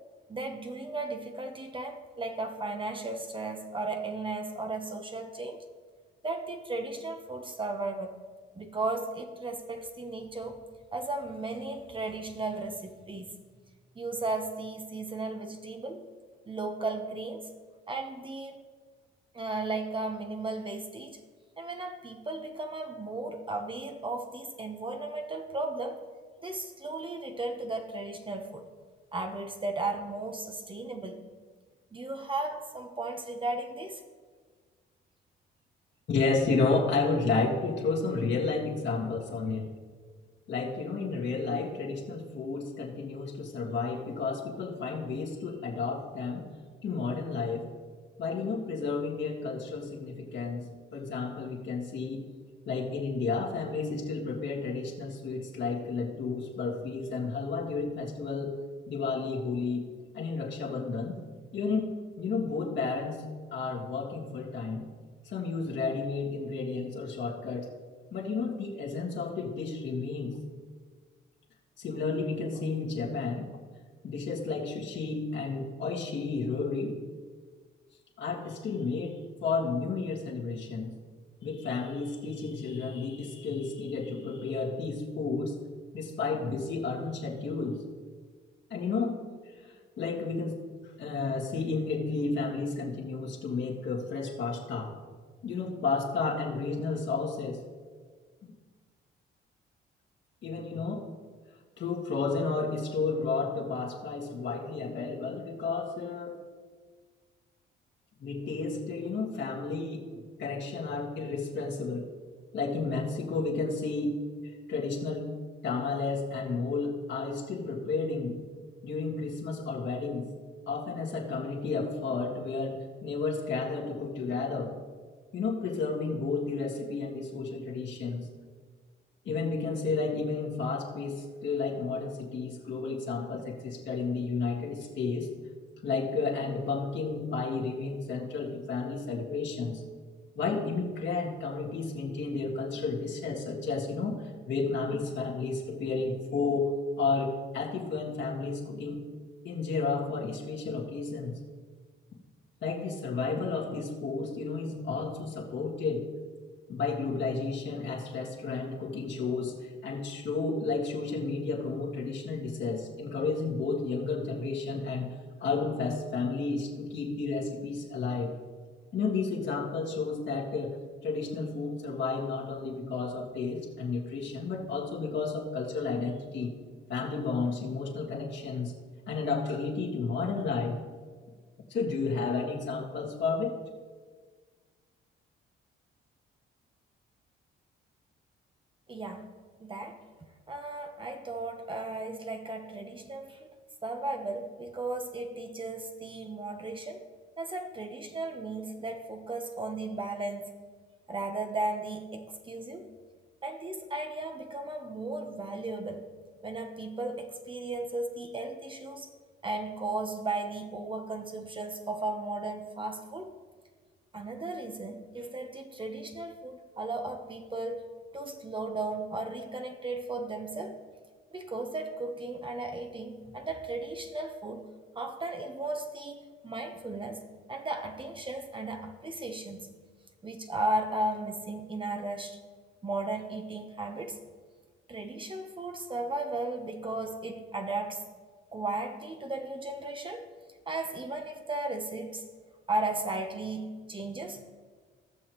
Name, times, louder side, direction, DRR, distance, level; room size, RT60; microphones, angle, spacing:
voice 1, 0.3-5.6 6.2-8.1 8.5-10.6 10.9-13.3 13.9-16.1 16.5-17.5 17.9-18.6 19.3-21.2 21.6-26.0 26.4-28.7 29.1-31.2 31.9-34.0 188.9-189.3 189.6-190.0 190.5-193.5 193.8-197.0 197.4-200.5 201.1-202.9 203.4-206.0 206.4-209.1 209.4-213.3 214.1-217.9 218.1-220.8 221.3-224.6 224.9-227.2 227.5-229.7 230.2-232.4 232.8-234.2 234.9-238.1 238.5-240.3 240.7-242.2 242.7-244.4, right 2 dB, 25° right, 5 dB, 1.0 m, -35 dB
voice 2, 36.1-39.7 40.5-46.5 46.8-47.7 48.2-52.2 52.7-58.6 58.9-59.9 60.1-61.2 61.5-64.9 65.3-67.7 68.1-70.4 71.8-73.5 74.0-77.0 78.2-80.9 81.4-85.6 85.9-87.8 88.7-89.2 90.0-94.9 95.4-97.6 98.4-98.5 100.4-101.1 101.8-106.4 108.2-110.0 110.4-112.1 112.5-114.2 114.7-115.4 115.6-118.4 118.8-120.3 120.7-124.8 125.3-128.3 129.3-135.3 135.8-139.8 140.4-149.0 149.4-151.3 152.6-156.1 156.7-159.5 159.8-165.1 165.4-168.4 168.9-176.5 176.9-178.7 179.1-180.8 181.7-183.6, left 4 dB, 65° left, -1 dB, 1.8 m, -32 dB
17.0 x 6.3 x 3.1 m, 1.5 s
cardioid pair, 90°, 20 cm